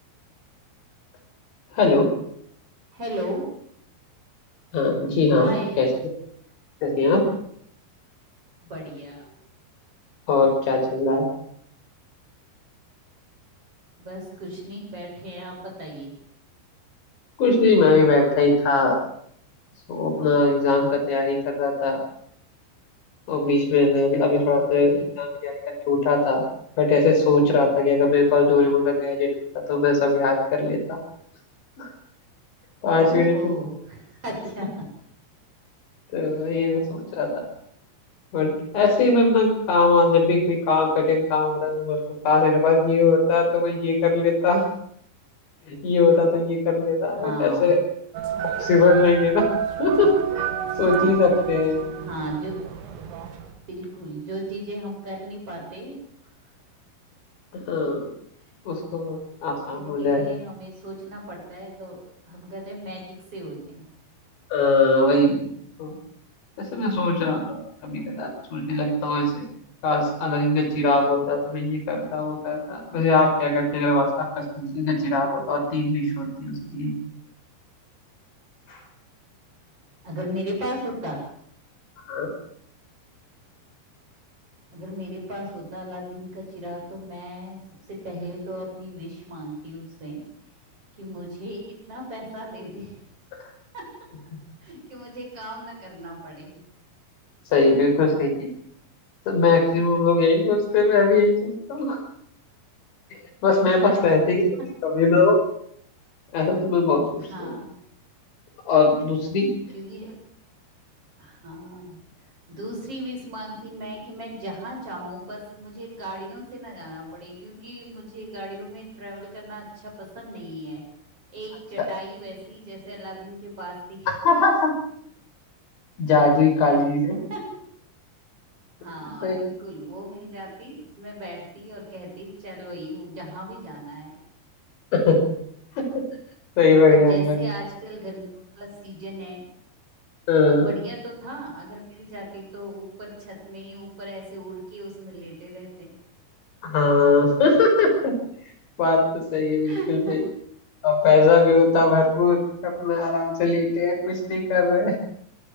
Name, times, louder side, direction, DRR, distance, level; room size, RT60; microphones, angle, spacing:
voice 1, 1.7-2.1 4.7-5.9 6.8-7.2 10.3-11.3 17.4-18.9 19.9-22.0 23.3-25.5 25.9-26.4 26.8-29.3 29.7-31.0 31.8-31.9 32.8-33.4 36.1-37.3 38.3-42.0 42.3-44.7 45.7-47.8 48.4-49.5 49.8-50.5 50.8-51.8 57.7-58.1 58.7-60.2 64.5-65.5 65.8-65.9 66.6-69.5 69.8-76.9 78.7-78.8 82.1-82.3 97.5-98.5 99.3-102.0 103.4-104.5 104.8-105.4 106.3-107.5 108.7-109.5 121.8-121.9 124.2-124.7 126.0-127.2 129.2-129.4 134.9-135.2 135.8-136.0 136.6-137.5 140.3-140.7 146.6-148.1 148.8-150.2 150.8-154.9, left 3 dB, 70° left, 3 dB, 7.5 m, -20 dB
voice 2, 2.9-3.4 5.4-5.8 8.6-9.3 14.0-16.2 24.5-25.1 32.9-34.7 47.1-47.8 52.0-52.6 53.7-56.0 58.5-58.7 59.6-62.0 62.3-63.8 80.0-81.2 84.7-87.6 87.9-90.2 91.0-93.0 93.7-93.9 94.6-96.6 103.8-104.0 107.3-107.7 109.7-110.1 111.2-112.0 112.5-120.8 121.3-124.1 127.1-127.5 128.8-134.2 136.9-139.4 140.5-145.9 149.7-150.3, right 1 dB, 30° right, 0 dB, 8.8 m, -36 dB
sound 1, 48.1-53.6, right 8 dB, 75° right, 4.5 m, -29 dB
26.0 x 16.0 x 7.9 m, 0.65 s
omnidirectional pair, 5.3 m